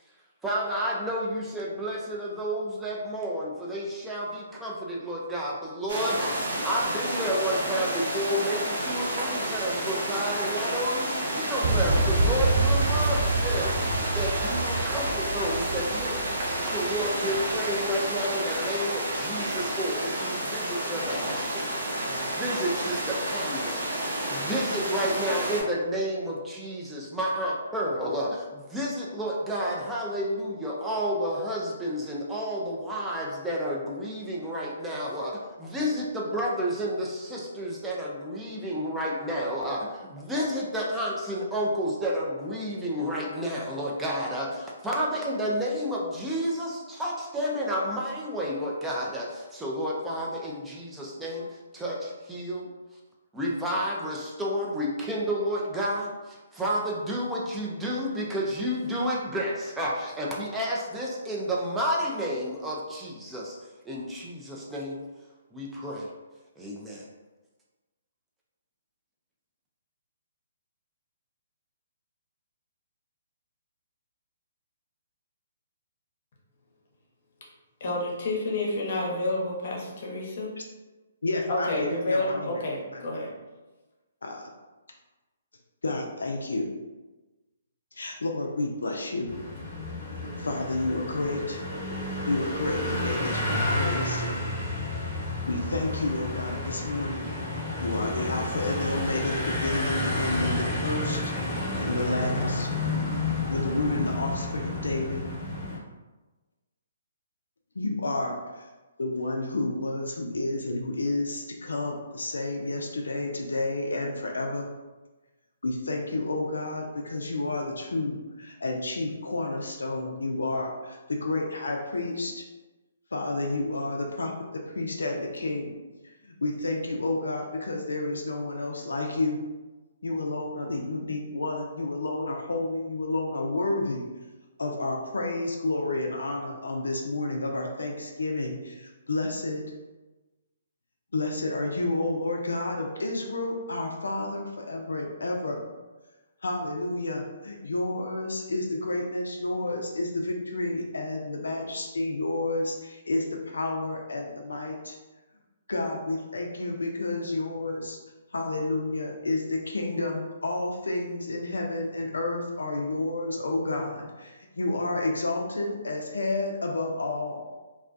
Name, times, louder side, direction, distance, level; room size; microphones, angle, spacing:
voice 1, 0.4-13.8 14.1-23.9 24.2-51.5 51.7-52.7 53.3-63.6 63.8-65.1 65.5-66.1 66.6-67.1, equal, 10° right, 0.4 m, -31 dB
sound 1, 5.9-25.6, right 1 dB, 70° right, 0.6 m, -30 dB
Boom, 11.6-17.5, right 2 dB, 45° right, 1.2 m, -27 dB
voice 2, 77.8-80.5 81.5-83.3, left 2 dB, 50° left, 0.7 m, -29 dB
voice 3, 81.2-82.6 82.9-83.0 84.2-84.5 85.8-86.7 88.0-89.3 90.4-91.6 92.3-94.4 95.5-97.3 97.8-101.2 101.8-102.7 103.4-105.3 107.8-108.6 109.0-114.7 115.6-122.4 123.1-125.7 126.0-129.4 130.0-134.1 134.6-139.7 141.1-145.6 146.4-155.0 155.7-158.0 158.3-167.4, left 2 dB, 80° left, 0.3 m, -30 dB
sound 2, 89.3-105.8, left 2 dB, 10° left, 0.9 m, -31 dB
2.3 x 2.1 x 2.4 m
figure-of-eight pair, 135°, 0 cm